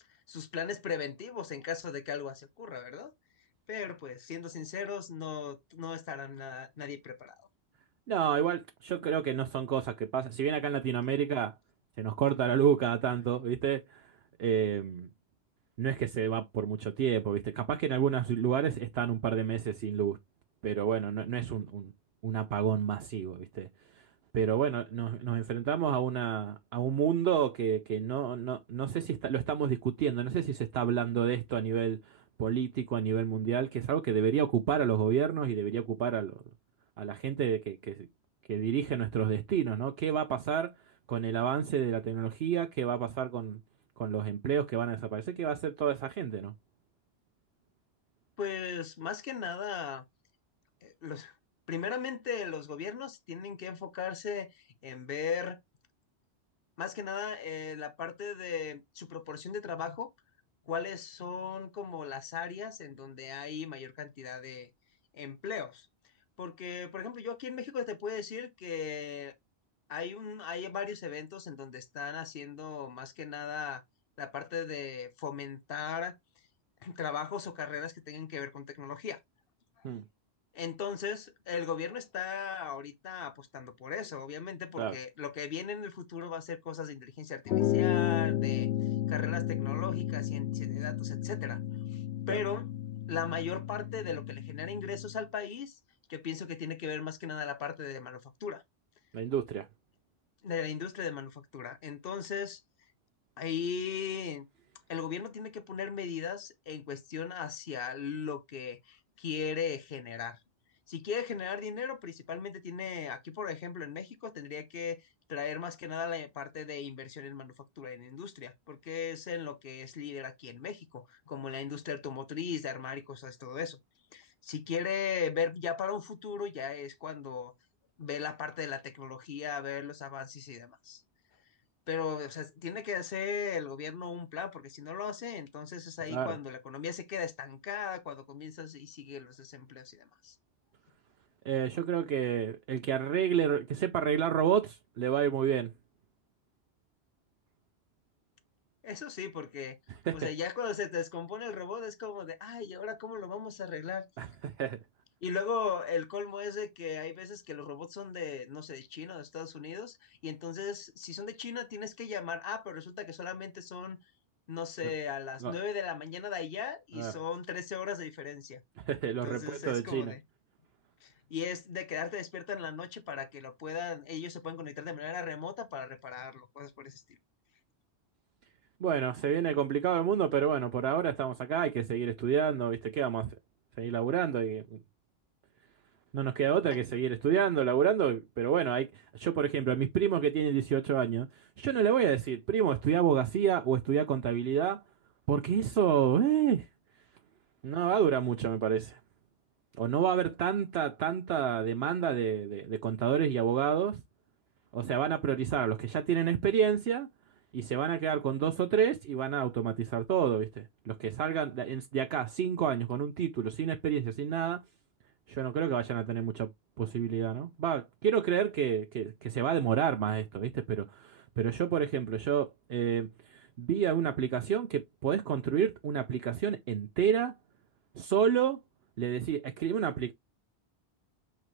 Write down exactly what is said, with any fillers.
sus planes preventivos en caso de que algo así ocurra, ¿verdad? Pero pues, siendo sinceros, no, no estará na- nadie preparado. No, igual yo creo que no son cosas que pasan. Si bien acá en Latinoamérica se nos corta la luz cada tanto, ¿viste? Eh, no es que se va por mucho tiempo, ¿viste? Capaz que en algunos lugares están un par de meses sin luz. Pero bueno, no, no es un, un, un apagón masivo, ¿viste? Pero bueno, nos, nos enfrentamos a una a un mundo que, que no, no, no sé si está- lo estamos discutiendo, no sé si se está hablando de esto a nivel político, a nivel mundial, que es algo que debería ocupar a los gobiernos y debería ocupar a, los, a la gente que, que, que dirige nuestros destinos, ¿no? ¿Qué va a pasar con el avance de la tecnología? ¿Qué va a pasar con, con los empleos que van a desaparecer? ¿Qué va a hacer toda esa gente, ¿no? Pues más que nada, eh, los, primeramente los gobiernos tienen que enfocarse en ver más que nada eh, la parte de su proporción de trabajo, cuáles son como las áreas en donde hay mayor cantidad de empleos. Porque, por ejemplo, yo aquí en México te puedo decir que hay un, hay varios eventos en donde están haciendo más que nada la parte de fomentar trabajos o carreras que tengan que ver con tecnología. Mm, Entonces, el gobierno está ahorita apostando por eso, obviamente, claro. porque lo que viene en el futuro va a ser cosas de inteligencia artificial, de carreras tecnológicas, ciencia de datos, etcétera. Claro. Pero la mayor parte de lo que le genera ingresos al país, yo pienso que tiene que ver más que nada la parte de manufactura, La industria. de la industria de manufactura. Entonces, ahí el gobierno tiene que poner medidas en cuestión hacia lo que quiere generar. Si quiere generar dinero, principalmente tiene, aquí por ejemplo en México, tendría que traer más que nada la parte de inversión en manufactura, en industria, porque es en lo que es líder aquí en México, como la industria automotriz, de armar y cosas, todo eso. Si quiere ver ya para un futuro, ya es cuando ve la parte de la tecnología, ver los avances y demás. Pero, o sea, tiene que hacer el gobierno un plan, porque si no lo hace, entonces es ahí Claro. cuando la economía se queda estancada, cuando comienzas y sigue los desempleos y demás. Eh, yo creo que el que arregle, que sepa arreglar robots, le va a ir muy bien. Eso sí, porque, o sea, ya cuando se te descompone el robot es como de, ay, ¿ahora cómo lo vamos a arreglar? Y luego el colmo es de que hay veces que los robots son de, no sé, de China o de Estados Unidos, y entonces, si son de China, tienes que llamar, ah, pero resulta que solamente son, no sé, a las No, nueve de la mañana de allá y ah, son trece horas de diferencia. los Entonces repuestos es de como China. de, y es de quedarte despierto en la noche para que lo puedan, ellos se puedan conectar de manera remota para repararlo, cosas por ese estilo. Bueno, se viene complicado el mundo, pero bueno, por ahora estamos acá, hay que seguir estudiando, ¿viste? ¿Qué vamos a hacer? Seguir laburando y no nos queda otra que seguir estudiando, laburando, pero bueno, hay, yo por ejemplo, a mis primos que tienen dieciocho años, yo no le voy a decir, primo, estudia abogacía o estudia contabilidad, porque eso eh, no va a durar mucho, me parece. O no va a haber tanta, tanta demanda de, de- de contadores y abogados. O sea, van a priorizar a los que ya tienen experiencia y se van a quedar con dos o tres y van a automatizar todo, ¿viste? Los que salgan de, en- de acá cinco años con un título, sin experiencia, sin nada, yo no creo que vayan a tener mucha posibilidad, ¿no? Va, quiero creer que, que- que se va a demorar más esto, ¿viste? Pero, pero yo, por ejemplo, yo eh, vi a una aplicación que podés construir una aplicación entera solo, le decís, escribe una aplicación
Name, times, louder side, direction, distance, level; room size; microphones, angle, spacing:
voice 1, 0.3-3.1 3.7-7.4 48.4-50.0 50.8-51.3 51.7-55.6 56.8-60.1 60.7-64.7 65.1-65.9 66.4-69.3 69.9-73.8 74.2-76.1 76.8-79.2 79.8-79.9 80.5-88.7 89.1-91.6 91.9-92.0 92.3-92.7 93.1-95.8 96.1-98.6 100.4-102.6 103.4-104.4 104.9-110.4 110.9-115.0 115.3-123.8 124.1-127.5 128.0-131.0 131.9-140.3 148.8-149.7 150.1-154.1 155.2-164.0 164.5-168.6 169.2-170.2 171.0-177.0, left 7 dB, 60° left, 1.1 m, -38 dB
voice 2, 8.1-11.5 12.0-14.0 14.4-15.1 15.8-20.2 20.6-21.9 22.2-23.7 24.3-32.0 32.4-36.3 37.0-38.1 38.5-40.7 41.1-43.6 44.0-46.5 79.8-80.0 84.8-85.0 92.3-92.4 99.1-99.7 136.1-136.3 141.5-145.7 150.1-150.3 154.2-154.8 165.4-165.5 167.0-167.1 168.9-170.1 178.8-183.3 183.8-184.8 186.1-194.8 195.3-196.7 197.6-199.0 199.8-204.0 204.7-207.1 207.5-214.6 215.3-216.5 216.8-227.3 228.0-228.6 229.0-230.1, right 9 dB, 70° right, 0.9 m, -29 dB
sound 1, 87.5-95.2, left 12 dB, 80° left, 0.9 m, -32 dB
7.5 x 4.5 x 3.1 m
omnidirectional pair, 1.1 m